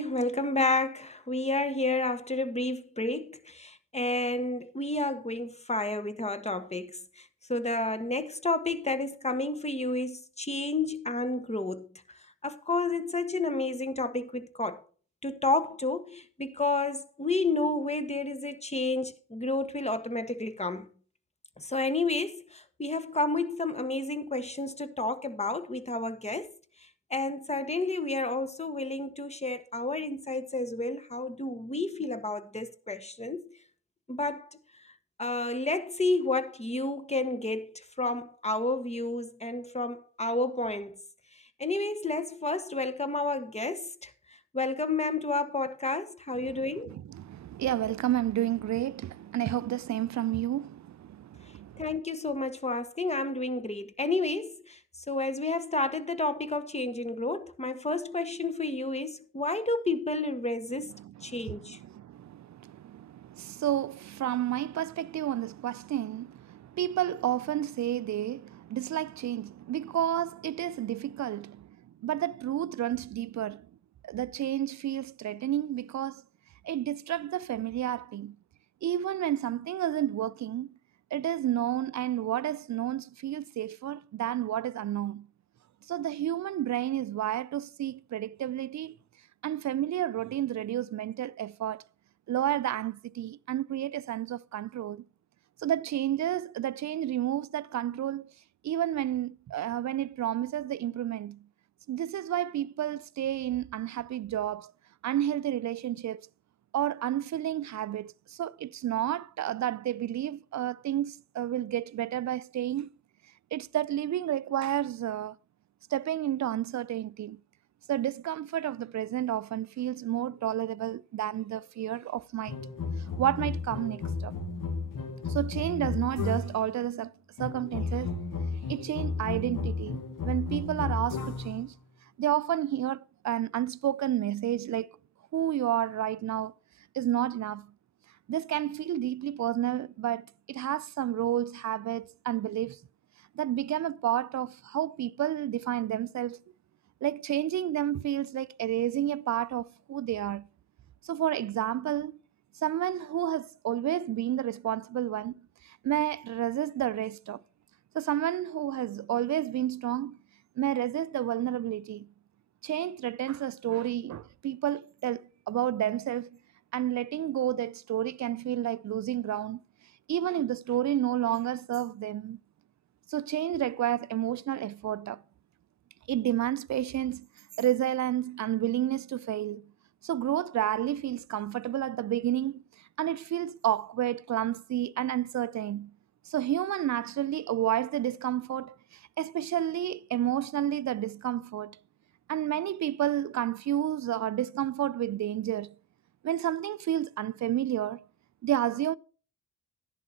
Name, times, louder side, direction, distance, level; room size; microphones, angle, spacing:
voice 1, 0.0-7.0 7.5-11.9 12.4-14.8 15.2-20.8 21.6-26.5 27.1-33.4 34.1-34.5 35.2-40.9 41.6-44.1 44.5-46.9 51.8-54.8 55.1-60.9 61.2-61.8, left 2 dB, 15° left, 1.4 m, -30 dB
voice 2, 46.4-51.9 60.9-71.7 72.0-73.7 74.0-76.2 76.6-78.4 78.8-80.7 81.1-85.3 85.9-88.9 89.4-91.8 92.3-95.0 95.6-98.3 98.6-101.4 101.9-104.7 105.0-106.2 106.7-112.9 113.5-115.4 115.9-117.4 117.9-122.5 123.2-124.3 125.3-127.1 127.4-128.1 128.7-131.7 132.2-134.9 135.3-136.5 136.9-137.7 138.3-142.8 143.4-146.4 147.0-150.5 151.0-152.2 152.6-155.4 155.6-157.4 157.9-160.2 160.6-162.1 162.6-166.4 166.7-169.6 170.1-172.4 173.1-175.2 176.1-177.3 177.6-179.7 180.0-182.6 183.0-185.9 186.3-188.7 189.2-191.8 192.3-195.7 196.2-198.0 198.4-199.0, right 12 dB, 50° right, 0.5 m, -30 dB
sound 1, 122.5-126.7 127.4-131.6, left 4 dB, 60° left, 1.6 m, -33 dB
14.0 x 11.0 x 2.9 m
hypercardioid pair, 40°, 37 cm